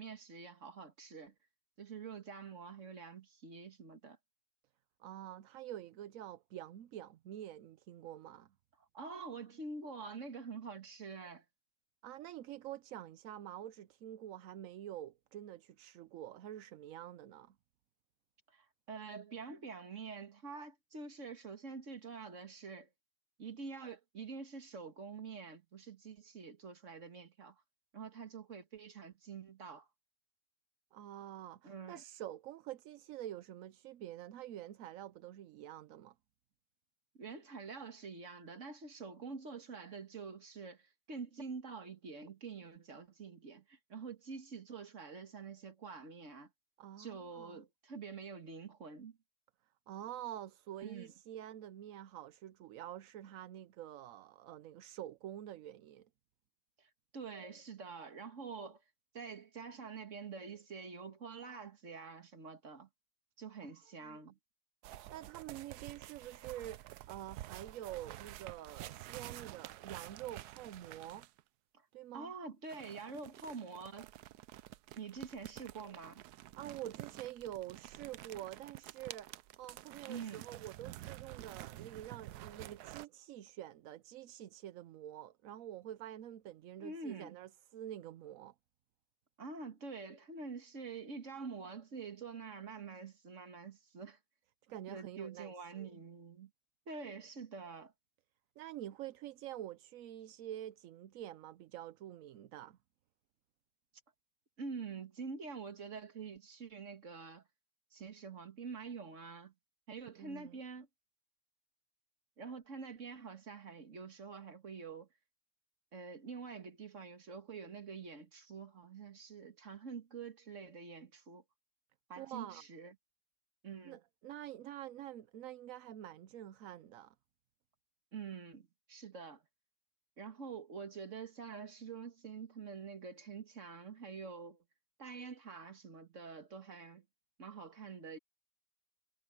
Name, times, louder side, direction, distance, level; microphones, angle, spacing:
voice 1, 0.0-1.3 1.8-4.2 8.9-11.4 18.5-22.9 23.4-27.6 27.9-29.9 31.6-32.0 37.2-46.5 47.0-49.2 50.8-51.1 56.8-58.8 59.1-62.9 63.4-64.4 72.1-74.1 75.0-76.2 80.0-80.5 86.8-87.4 89.4-94.2 94.9-96.5 96.9-97.9 104.6-107.4 107.9-109.5 109.9-110.9 112.4-115.1 115.9-121.4 122.1-122.9 123.6-124.0 128.1-129.4 130.2-134.6 135.0-137.0 137.4-138.2, right 5 dB, 50° right, 2.1 m, -47 dB
voice 2, 5.0-8.5 12.0-17.5 30.9-36.1 46.8-47.6 49.9-56.1 64.0-64.2 65.1-71.3 71.9-72.3 76.6-88.5 94.7-95.9 98.6-102.8 110.2-110.6 122.2-122.6 123.8-127.1, right 12 dB, 65° right, 0.9 m, -47 dB
sound 1, 64.8-71.4 72.6-83.1, right 14 dB, 85° right, 1.2 m, -50 dB
omnidirectional pair, 1.7 m